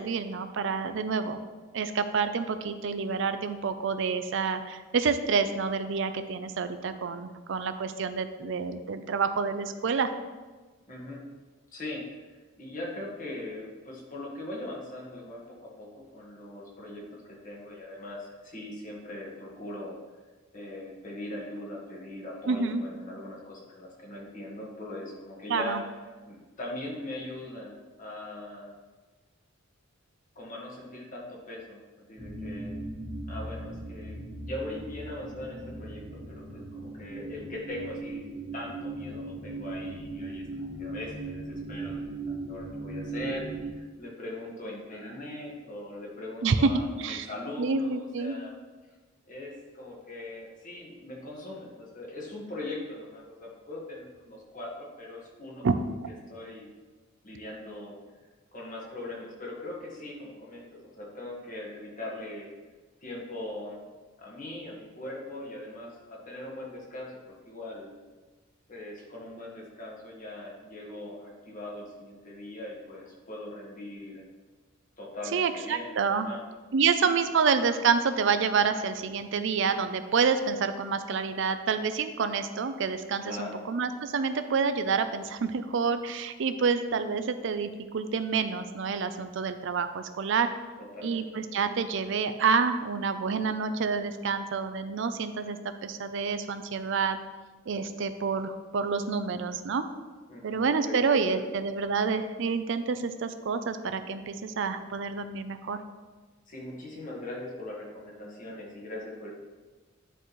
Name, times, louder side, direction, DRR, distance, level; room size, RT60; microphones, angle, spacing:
voice 1, 0.0-1.4 1.7-10.1 22.5-22.8 25.5-25.8 46.4-47.3 47.6-48.3 55.6-55.7 75.3-76.3 76.7-90.5 91.0-97.2 97.7-99.8 100.4-105.8, right 5 dB, 65° right, 10 dB, 0.5 m, -28 dB
voice 2, 10.9-11.3 11.7-20.0 20.5-25.8 26.3-28.7 30.3-31.8 32.1-32.7 33.3-38.3 38.5-48.5 49.3-55.6 56.3-56.7 57.2-57.9 58.5-62.5 63.0-63.8 64.2-67.9 68.7-74.2 75.0-76.4 77.0-77.1 77.5-77.8 83.2-83.6 90.8-91.2 100.3-101.4 106.5-109.3, left 1 dB, 40° left, -3 dB, 1.5 m, -40 dB
sound 1, 32.2-43.7, right 2 dB, 20° right, 1.2 m, -38 dB
9.9 x 4.2 x 3.1 m, 1.3 s
head